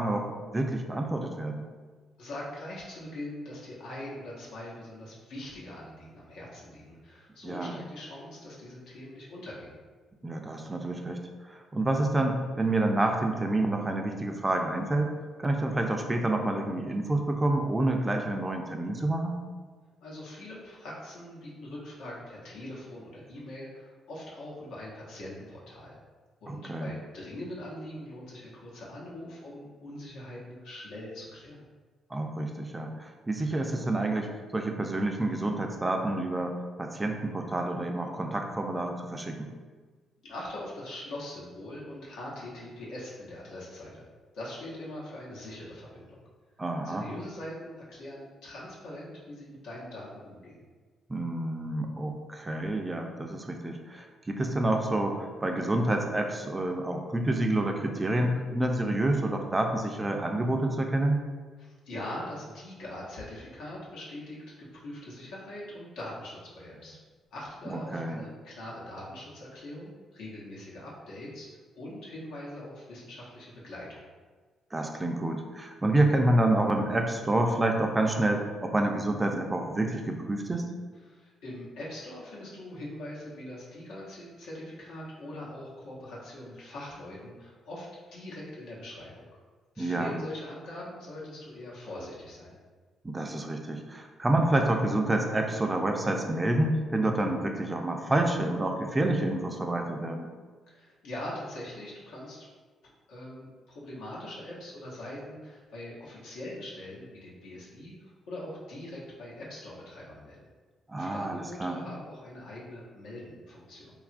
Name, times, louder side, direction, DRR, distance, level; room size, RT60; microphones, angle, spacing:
voice 1, 0.0-1.7 7.4-7.8 10.2-11.2 11.5-15.1 15.4-19.4 26.5-26.9 32.1-39.5 46.6-47.1 51.1-61.2 67.7-68.2 74.7-80.7 89.8-90.2 93.0-100.3 110.9-111.8, right 1 dB, 20° right, 3 dB, 0.3 m, -28 dB
voice 2, 2.2-9.7 20.0-26.0 26.4-31.6 40.2-44.1 44.3-46.2 46.8-50.6 61.6-67.0 67.3-71.5 71.7-74.0 81.1-89.3 89.7-92.6 100.7-102.5 102.8-110.4 111.0-113.9, left 1 dB, 85° left, -6 dB, 0.8 m, -42 dB
2.9 x 2.3 x 2.4 m, 1.4 s
cardioid pair, 90°, 0 cm